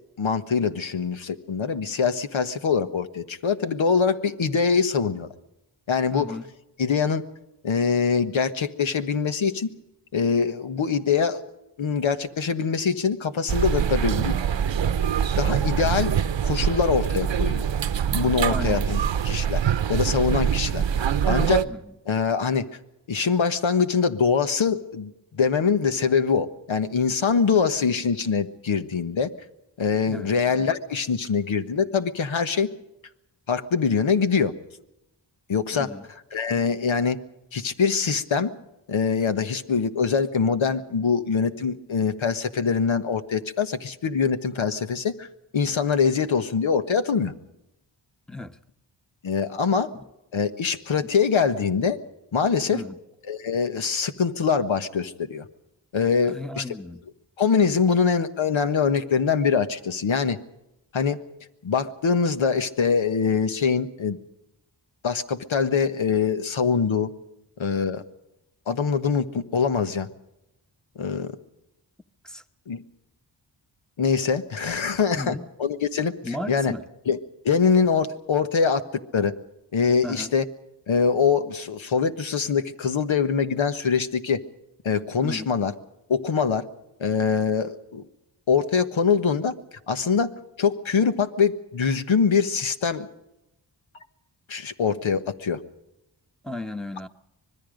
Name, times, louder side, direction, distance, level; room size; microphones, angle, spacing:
voice 1, 0.2-5.3 5.9-6.3 6.8-7.2 7.6-9.7 10.1-11.4 11.8-14.4 15.4-17.7 18.1-19.0 19.2-19.6 19.9-20.8 21.2-21.7 22.1-22.7 23.1-29.3 29.8-32.7 33.5-34.5 35.5-35.9 36.3-37.2 37.5-38.5 38.9-45.3 45.5-47.3 49.2-49.9 50.3-52.0 52.3-52.8 53.3-55.4 55.9-56.6 57.4-60.4 60.9-61.2 61.6-64.2 65.0-67.1 67.6-68.0 68.7-70.1 71.0-71.3 72.7-72.8 74.0-76.1 76.5-76.7 77.1-77.2 77.4-78.9 79.1-79.3 79.7-80.4 80.9-84.4 84.8-85.7 86.1-86.6 87.0-88.0 88.5-89.5 89.9-90.3 90.6-93.1 94.5-95.6, left 6 dB, 85° left, 1.4 m, -23 dB
voice 2, 6.1-6.5 18.5-19.0 20.4-20.5 21.6-21.9 30.1-30.3 35.7-36.1 48.3-48.6 49.9-50.1 52.7-53.0 56.2-57.0 72.2-72.4 75.2-75.5 76.2-76.9 80.0-80.3 85.2-85.5 96.4-97.1, left 2 dB, ahead, 1.1 m, -35 dB
sound 1, 13.5-21.6, right 8 dB, 70° right, 0.8 m, -24 dB
25.5 x 20.5 x 5.2 m
wide cardioid pair, 65°, 46 cm